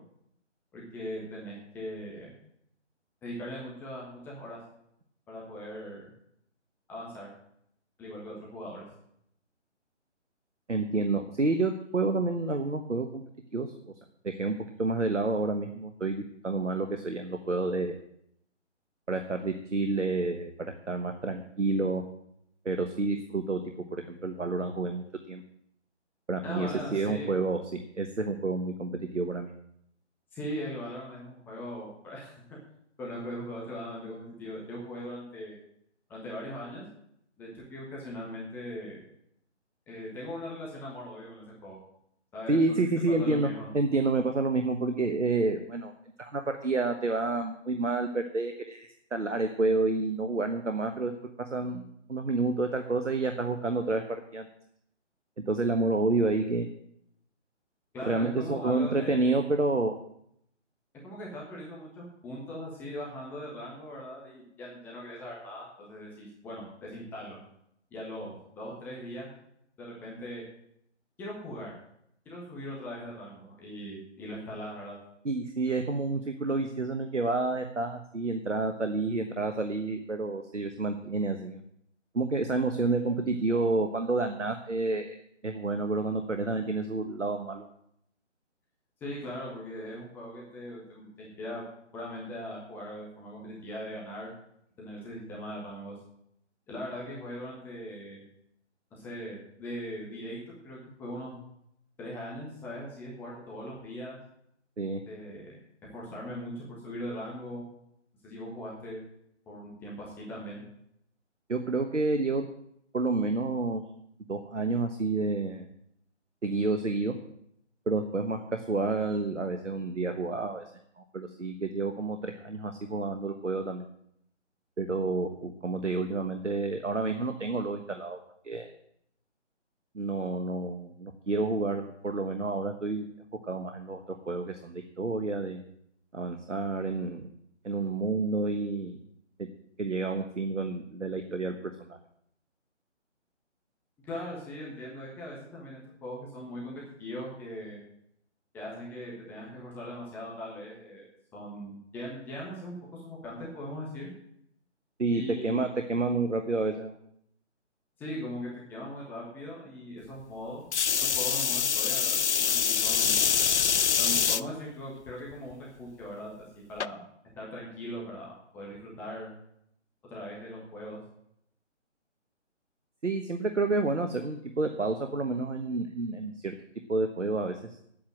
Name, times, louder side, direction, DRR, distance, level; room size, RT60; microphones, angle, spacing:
voice 1, 0.7-2.3 3.2-4.6 5.3-6.1 6.9-7.3 8.0-8.8 26.4-27.3 30.3-32.3 33.0-35.6 36.1-36.8 37.4-39.0 39.9-41.8 42.3-43.7 57.9-59.3 61.0-67.4 67.9-69.3 69.8-70.4 71.2-71.7 72.2-75.0 89.0-91.6 91.9-94.3 94.8-95.9 96.7-98.2 98.9-101.3 102.0-104.2 105.0-105.6 105.9-107.6 108.2-109.0 109.5-110.6 144.0-147.8 148.5-151.0 151.3-154.1 155.1-155.6 158.0-160.6 160.9-163.2 164.0-166.3 166.7-167.0 167.3-169.3 170.1-171.0, equal, 5° left, -4 dB, 1.4 m, -40 dB
voice 2, 10.7-13.2 13.5-13.7 14.2-17.9 19.1-22.0 22.6-23.6 23.9-25.4 26.3-29.5 42.5-45.9 46.2-51.1 51.4-54.0 54.3-54.5 55.5-56.7 58.1-59.9 75.2-81.6 82.1-85.2 85.4-87.7 104.8-105.0 111.5-112.5 112.9-113.8 114.3-115.6 116.4-117.1 117.9-120.6 121.0-123.9 124.8-128.2 128.4-128.7 129.9-133.1 133.4-135.6 136.1-137.2 137.6-139.0 139.4-139.5 139.8-142.0 155.0-157.0 173.0-176.5 176.9-177.6, right 3 dB, 80° right, 6 dB, 1.4 m, -29 dB
sound 1, 160.7-164.4 165.1-165.5 166.8-166.9, left 7 dB, 70° left, 0.5 m, -25 dB
9.7 x 8.6 x 7.6 m, 0.72 s
figure-of-eight pair, 150°, 36 cm